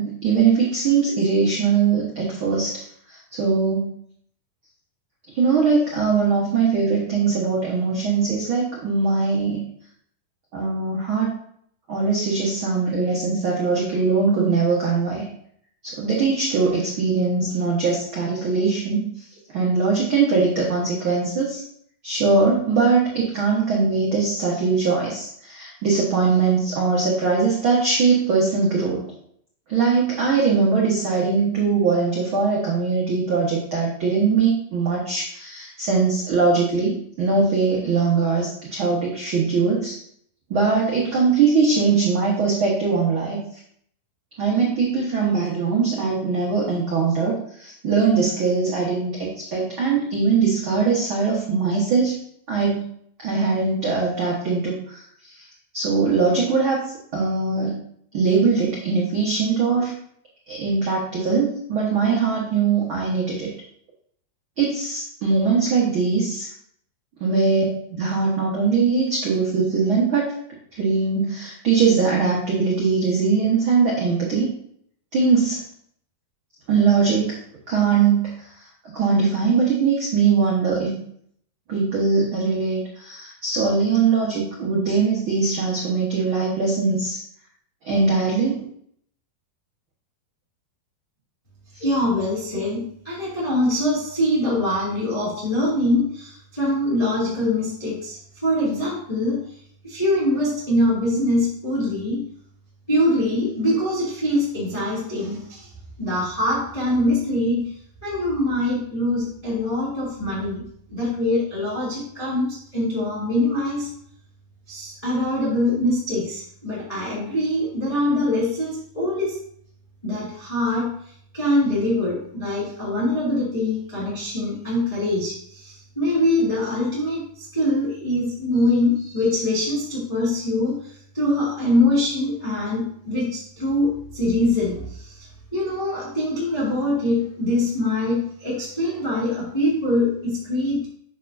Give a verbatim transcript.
even if it seems irrational at first. So, you know, like uh, one of my favorite things about emotions is like my uh, heart always teaches some lessons that logic alone could never convey. So they teach through experience, not just calculation. And logic can predict the consequences, sure, but it can't convey the subtle joys, disappointments, or surprises that shape personal growth. Like, I remember deciding to volunteer for a community project that didn't make much sense logically. No pay, long hours, chaotic schedules. But it completely changed my perspective on life. I met people from backgrounds I'd never encountered, learned the skills I didn't expect, and even discovered a side of myself I, I hadn't uh, tapped into. So, logic would have uh, labeled it inefficient or impractical, but my heart knew I needed it. It's moments like these where the heart not only leads to fulfillment but clean, teaches the adaptability, resilience, and the empathy. Things logic can't quantify, but it makes me wonder if people relate solely on logic, would they miss these transformative life lessons entirely? Yeah, well said. And I can also see the value of learning from logical mistakes. For example, if you invest in a business poorly, purely because it feels exciting, the heart can mislead and you might lose a lot of money. That where logic comes into a minimize avoidable mistakes. But I agree there are the lessons only that heart can deliver, like a vulnerability, connection, and courage. Maybe the ultimate skill is knowing which lessons to pursue through her emotion and which through the reason. You know, thinking about it, this might explain why a people is create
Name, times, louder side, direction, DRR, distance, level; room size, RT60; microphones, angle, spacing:
voice 1, 0.0-2.8 3.1-3.9 5.3-9.6 10.5-11.3 11.9-15.3 15.8-21.6 22.0-29.0 29.7-36.9 37.2-40.0 40.5-43.4 44.4-52.2 52.5-52.8 53.2-55.5 55.7-57.8 58.1-60.0 60.5-63.5 64.6-66.5 67.2-67.6 67.9-70.3 70.7-74.5 75.1-75.6 76.7-77.4 77.7-78.5 78.9-81.0 81.7-87.2 87.8-88.6 91.7-91.8, right 5 dB, 65° right, -4 dB, 1.2 m, -21 dB
voice 2, 91.8-99.6 99.8-102.2 102.9-105.7 106.0-107.8 108.0-113.9 114.7-119.4 120.0-140.9, left 1 dB, 15° left, -7 dB, 1.2 m, -23 dB
9.2 x 6.5 x 2.7 m, 0.66 s
omnidirectional pair, 4.4 m